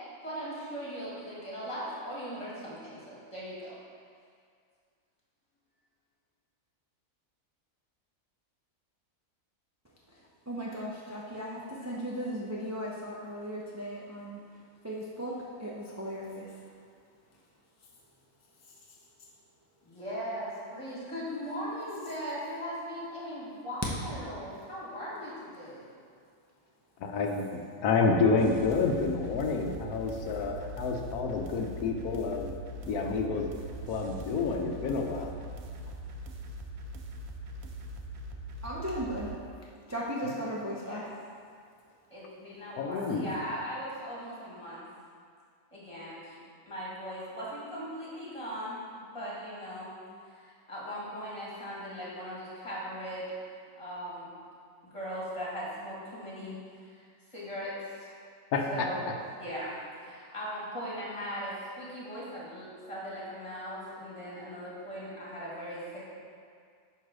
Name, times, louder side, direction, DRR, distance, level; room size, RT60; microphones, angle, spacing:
voice 1, 0.2-3.8 19.8-25.9 40.7-41.1 42.1-44.8 45.7-46.4 46.7-50.0 50.2-54.3 54.8-56.6 56.8-58.2 58.7-59.1 59.4-66.0, equal, 20° left, -7 dB, 2.2 m, -39 dB
voice 2, 10.1-14.4 14.8-16.5 38.6-39.3 39.9-41.0, equal, 20° right, -5 dB, 0.5 m, -37 dB
voice 3, 27.0-32.5 32.9-33.5 33.9-35.3 42.8-43.3 58.5-59.1, left 4 dB, 85° left, 3 dB, 1.2 m, -29 dB
sound 1, 28.4-39.3, right 1 dB, 60° right, 0.8 m, -42 dB
9.5 x 3.2 x 6.0 m, 2.1 s
omnidirectional pair, 1.5 m